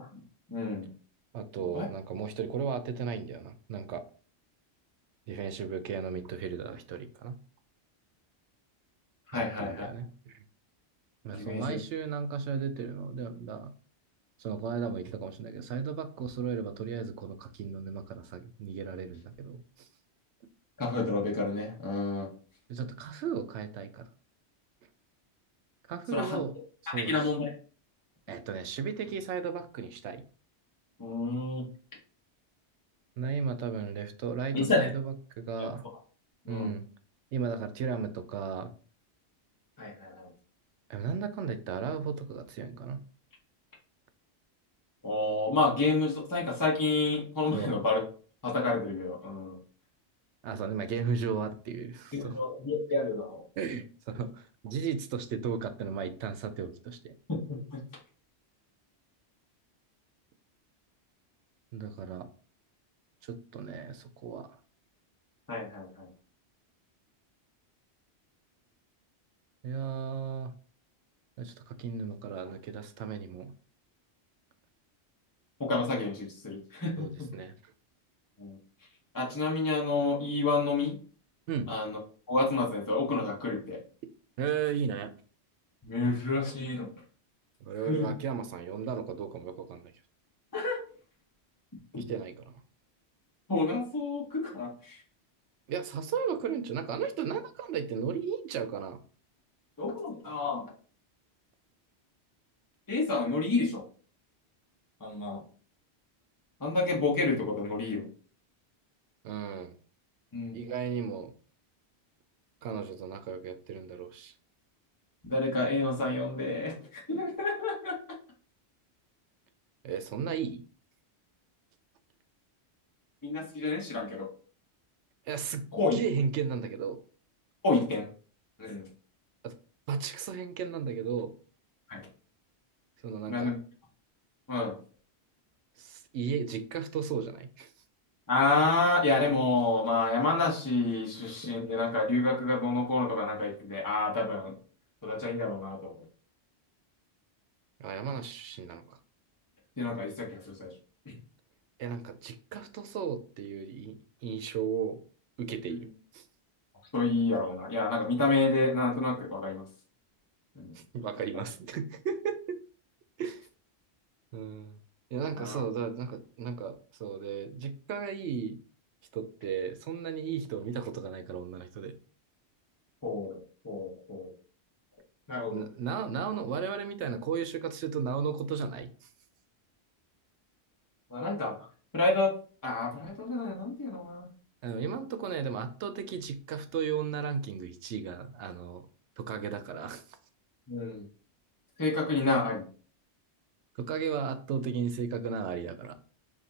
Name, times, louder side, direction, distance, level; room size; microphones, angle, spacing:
voice 1, 0.5-0.9 1.6-1.9 9.3-9.9 11.3-11.8 20.8-22.3 26.1-26.4 26.9-27.5 31.0-31.6 34.5-34.9 35.6-35.7 36.4-36.7 39.8-40.3 45.0-48.0 48.4-49.6 52.1-53.4 57.3-57.6 65.5-66.1 75.6-77.1 78.4-78.6 79.1-81.0 81.7-82.0 82.3-83.8 85.8-86.9 87.8-88.1 90.5-90.8 91.9-92.0 93.5-95.0 99.8-100.6 102.9-103.8 105.0-105.4 106.6-108.0 110.3-110.6 115.2-118.0 123.2-124.3 125.7-126.0 127.6-128.1 128.6-128.9 131.9-132.1 133.3-133.6 134.5-134.7 138.3-144.5 145.0-146.0 149.8-150.7 151.1-151.2 155.7-155.8 156.9-159.6 160.6-160.7 161.3-161.4 165.4-165.6 173.0-173.4 173.6-174.3 175.3-175.6 181.1-181.5 181.9-182.3 182.6-184.3 190.7-191.1 191.8-192.6, left 3 dB, 20° left, 1.0 m, -29 dB
voice 2, 1.3-4.0 5.3-7.4 9.3-10.4 11.2-13.7 14.4-19.9 22.7-24.1 25.9-26.5 26.8-27.1 28.3-30.2 33.2-35.8 36.5-36.8 37.3-38.7 40.9-43.0 47.5-47.7 50.4-52.4 53.6-57.1 61.7-62.3 63.2-64.5 69.6-70.5 71.4-73.5 77.0-77.5 81.5-81.8 84.4-85.1 87.6-89.9 92.1-92.6 95.7-99.0 109.2-109.8 110.5-111.3 112.6-114.3 119.8-120.6 125.3-127.0 129.4-129.5 129.9-131.3 133.0-133.5 135.8-137.7 147.8-149.0 151.8-155.0 155.4-156.2 160.7-162.6 163.2-163.4 164.3-164.8 165.1-168.6 169.1-172.0 175.5-179.1 184.6-188.9 189.2-190.0 193.8-195.9, right 6 dB, 85° right, 0.9 m, -35 dB
4.2 x 2.8 x 4.0 m
omnidirectional pair, 1.1 m